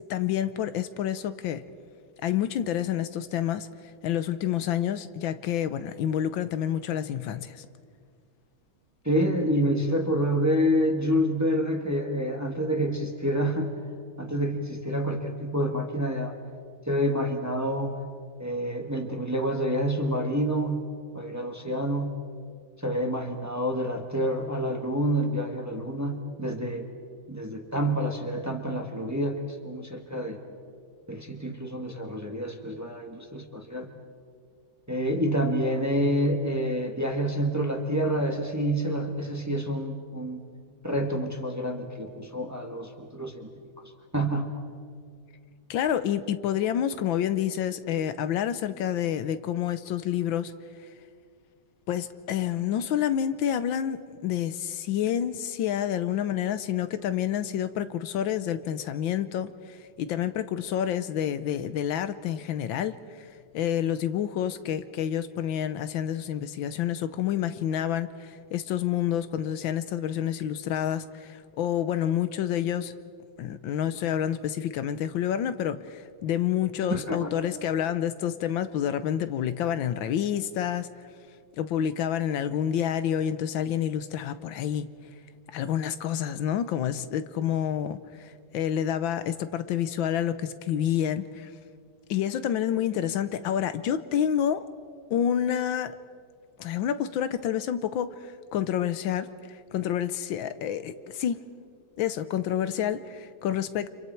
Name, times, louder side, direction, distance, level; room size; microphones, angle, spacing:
voice 1, 0.1-1.6 2.2-3.7 4.0-7.7 45.7-50.5 51.9-63.2 63.5-72.9 73.4-80.9 81.6-84.9 85.5-91.5 92.1-94.7 95.1-95.9 96.6-101.4 102.0-103.9, left 10 dB, 80° left, 1.5 m, -28 dB
voice 2, 9.0-13.8 14.2-16.3 16.9-17.9 18.4-22.2 22.8-26.9 27.3-30.4 31.1-33.9 34.9-40.4 40.8-43.5 44.1-44.5 76.9-77.3, equal, 10° right, 1.4 m, -28 dB
30.0 x 26.5 x 4.5 m
omnidirectional pair, 2.2 m